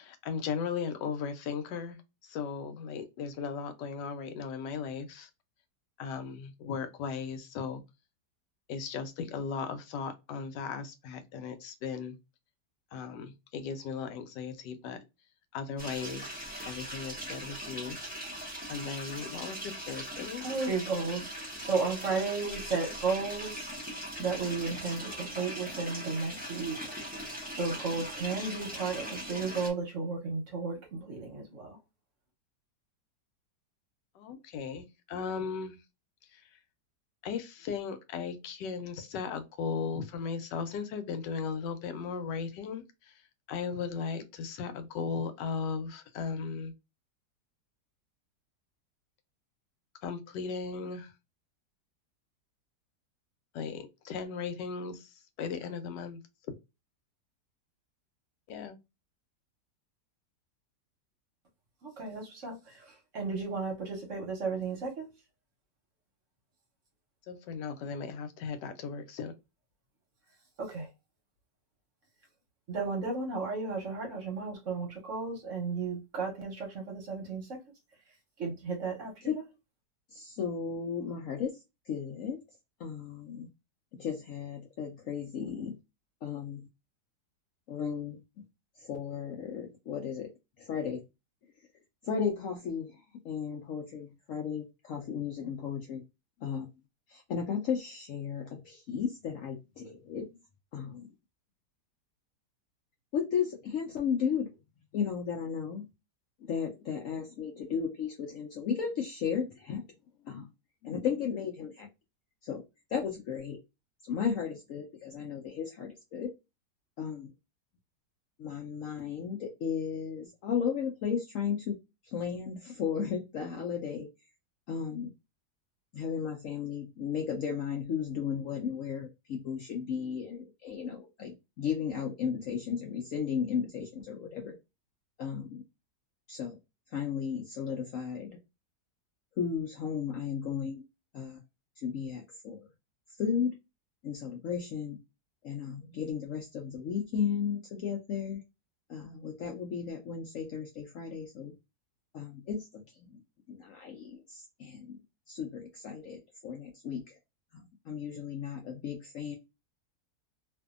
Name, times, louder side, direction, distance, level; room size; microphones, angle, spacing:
voice 1, 0.0-2.0 2.2-5.3 6.0-7.8 8.7-12.2 12.9-15.0 15.5-18.0 18.7-20.4 34.1-35.8 36.3-36.6 37.2-43.2 43.5-46.7 50.0-51.1 53.5-56.2 58.5-58.8 67.3-69.3, left 6 dB, 90° left, 1.2 m, -37 dB
sound 1, 15.8-29.7, equal, 5° right, 0.7 m, -40 dB
voice 2, 20.4-23.7 24.2-26.8 27.5-31.8 61.8-65.1 70.6-70.9 72.7-77.4 78.4-79.4, right 4 dB, 55° right, 1.0 m, -34 dB
voice 3, 80.1-82.4 82.8-83.5 84.0-85.8 86.2-86.7 87.7-88.4 88.8-90.3 90.6-91.0 92.0-96.0 96.4-96.7 97.1-100.3 100.7-101.1 103.1-104.5 104.9-105.9 106.4-109.8 110.2-110.5 110.8-111.9 112.4-112.6 112.9-113.6 114.0-116.3 117.0-117.3 118.4-121.8 122.0-124.1 124.7-125.1 125.9-134.6 135.2-135.6 136.3-136.6 136.9-138.4 139.4-140.8 141.1-141.4 141.8-142.7 143.2-143.6 144.0-145.0 145.4-148.4 148.9-151.6 152.1-153.2 153.5-157.2 157.5-159.4, left 7 dB, 70° left, 0.8 m, -35 dB
2.6 x 2.6 x 2.3 m
omnidirectional pair, 1.8 m